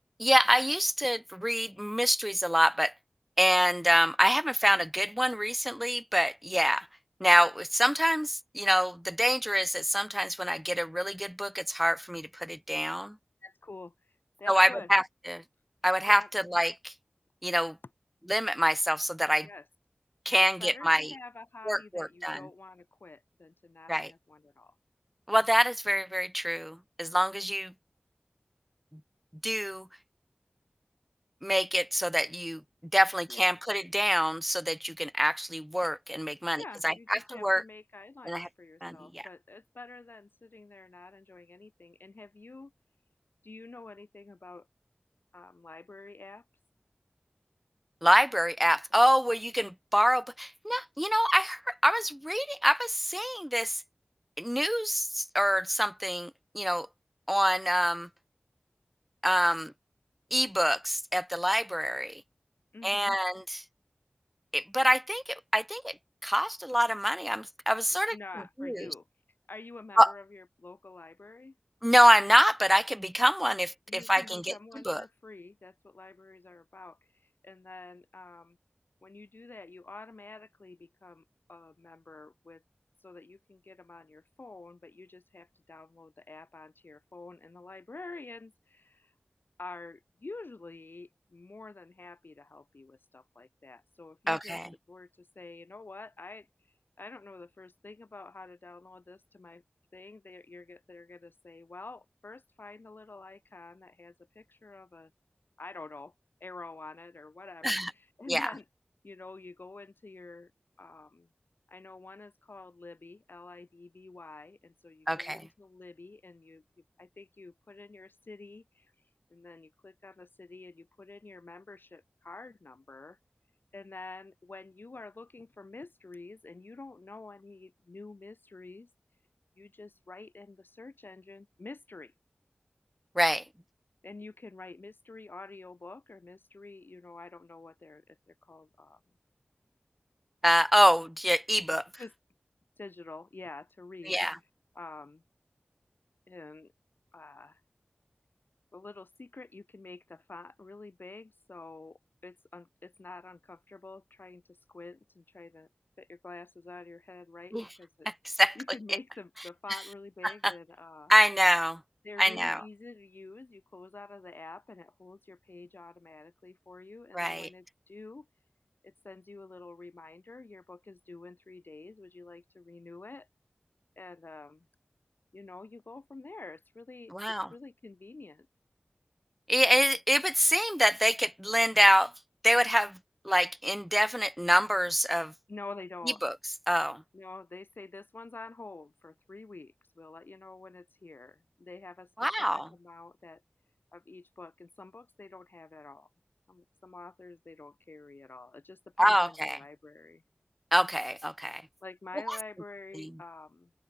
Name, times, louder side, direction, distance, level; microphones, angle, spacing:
voice 1, 0.2-2.9 3.4-6.9 7.2-13.2 14.5-15.4 15.8-16.9 17.4-17.8 18.3-19.5 20.3-21.1 21.7-22.5 23.9-24.1 25.3-27.7 29.4-29.9 31.4-32.6 32.9-37.6 38.3-38.5 38.8-39.2 48.0-53.8 54.4-56.9 57.3-58.1 59.2-59.7 60.3-62.2 62.8-63.6 64.5-65.9 66.2-68.2 68.6-68.8 70.0-70.1 71.8-75.0 94.3-94.7 107.6-107.9 108.3-108.5 115.1-115.5 133.2-133.4 140.4-141.8 144.1-144.4 157.5-157.6 158.1-158.6 160.2-160.5 161.1-161.8 162.2-162.6 167.1-167.5 177.1-177.5 179.5-182.1 182.4-183.0 183.2-185.3 186.2-186.3 186.7-187.0 192.2-192.7 199.0-199.6 200.7-201.6 202.3-202.4 203.0-203.1, equal, 5° right, 0.5 m, -26 dB
voice 2, 13.4-14.9 16.1-16.3 19.4-19.7 20.4-24.8 33.3-33.5 36.5-42.7 43.4-44.7 45.3-46.4 62.7-63.2 68.1-69.1 69.5-71.6 73.9-78.6 79.0-82.6 83.0-89.1 89.6-94.6 94.9-99.6 99.9-105.1 105.6-106.1 106.4-108.7 109.0-110.5 110.8-111.3 111.7-116.6 117.0-123.2 123.7-128.9 129.6-132.1 134.0-139.0 142.0-142.1 142.8-144.5 144.7-145.2 146.3-146.7 147.1-147.6 148.7-155.7 156.0-161.1 162.0-168.3 168.8-173.3 174.0-174.7 175.3-178.5 185.5-186.2 187.1-193.4 193.9-196.1 196.5-200.2 201.8-203.7, left 3 dB, 75° left, 1.9 m, -48 dB
wide cardioid pair, 45°, 4 cm